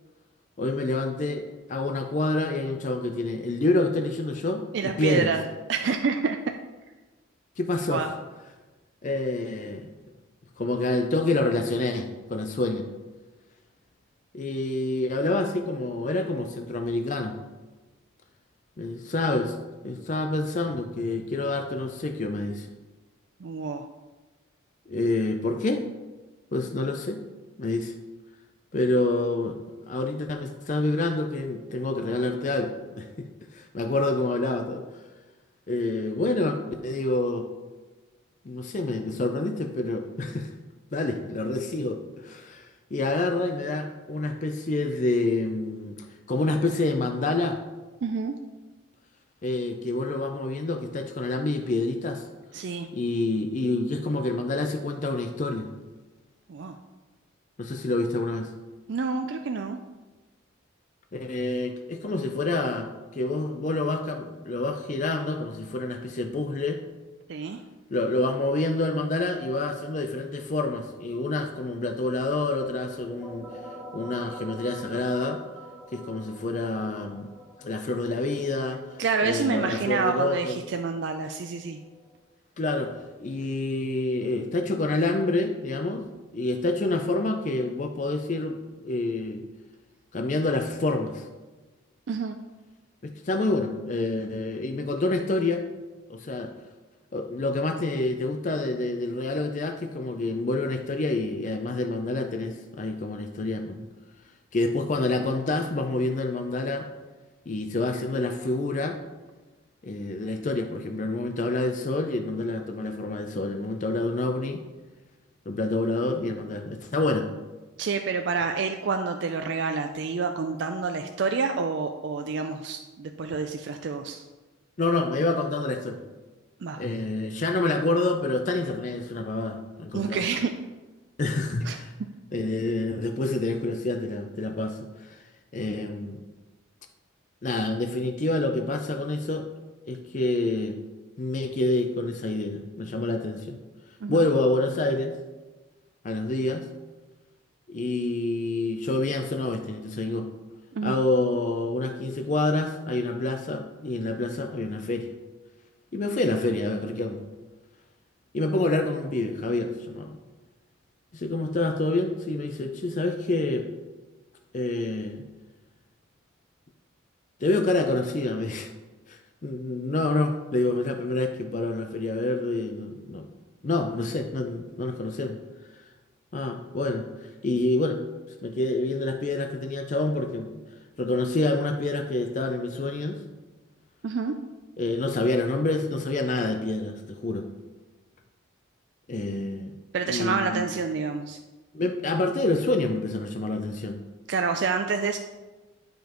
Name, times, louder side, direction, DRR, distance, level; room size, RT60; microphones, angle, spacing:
voice 1, 0.6-5.3 7.6-8.1 9.0-9.9 10.6-12.9 14.3-17.4 18.8-19.6 19.8-22.7 24.9-25.9 26.5-27.2 27.6-27.9 28.7-29.6 29.9-33.3 33.5-34.8 35.7-37.5 38.4-40.5 40.9-47.6 49.4-52.3 52.9-55.7 57.6-58.5 61.1-66.8 67.9-73.5 73.9-75.4 75.9-77.3 77.6-78.8 79.2-80.6 82.6-82.9 83.2-86.1 86.3-88.6 88.8-89.4 90.1-91.3 93.0-95.6 96.1-96.5 97.1-103.9 104.5-106.9 107.5-109.0 109.8-114.6 115.5-117.3 124.8-126.0 126.8-130.3 131.2-131.9 132.3-135.2 135.5-136.2 137.4-139.5 139.9-140.8 141.2-143.6 144.1-145.1 146.0-146.7 147.7-150.3 150.8-155.1 155.9-157.2 158.3-160.2 161.1-163.7 164.5-165.2 167.4-168.7 169.1-173.3 173.6-175.4 176.3-178.0 178.4-180.6 181.0-183.2 184.8-187.5 189.1-189.8 190.1-190.7 191.7-194.0, left 2 dB, 40° left, 5 dB, 0.4 m, -27 dB
voice 2, 4.7-5.4 5.7-6.4 7.9-8.1 23.4-23.8 48.0-48.4 52.5-52.9 56.5-56.8 58.9-59.8 67.3-67.6 79.0-81.8 92.1-92.4 117.8-124.2 126.6-126.8 129.9-130.5 131.6-131.8 144.0-144.3 150.7-151.0 184.0-184.3 189.9-191.4 194.3-195.2, right 5 dB, 60° right, 5 dB, 0.4 m, -28 dB
sound 1, 72.9-82.2, right 1 dB, 10° right, 0.7 m, -46 dB
11.5 x 5.1 x 3.0 m, 1.2 s
head